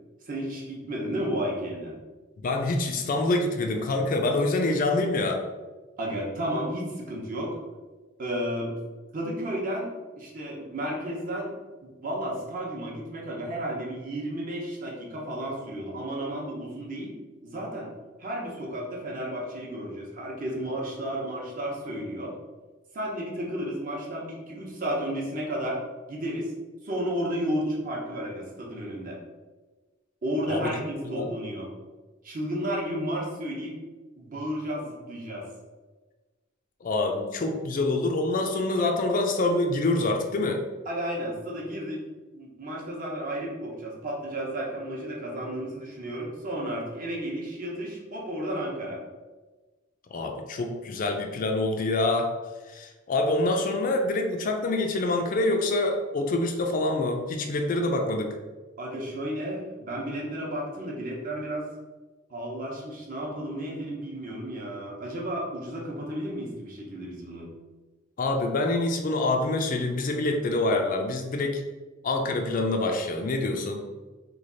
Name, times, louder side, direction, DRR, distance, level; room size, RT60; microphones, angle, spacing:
voice 1, 0.3-1.9 6.0-7.5 8.2-8.7 9.1-11.6 11.8-17.1 17.4-17.9 18.2-22.3 22.9-25.8 26.1-26.5 26.8-29.2 30.2-31.7 32.2-33.7 34.2-35.4 40.9-42.0 42.3-49.0 58.8-61.7 62.3-67.5, equal, 45° right, -2 dB, 0.8 m, -32 dB
voice 2, 2.4-5.4 30.5-30.8 31.1-31.3 36.8-40.6 50.1-52.3 52.7-58.3 68.2-71.6 72.0-73.8, left 2 dB, 45° left, 3 dB, 0.3 m, -26 dB
3.1 x 2.3 x 3.8 m, 1.3 s
head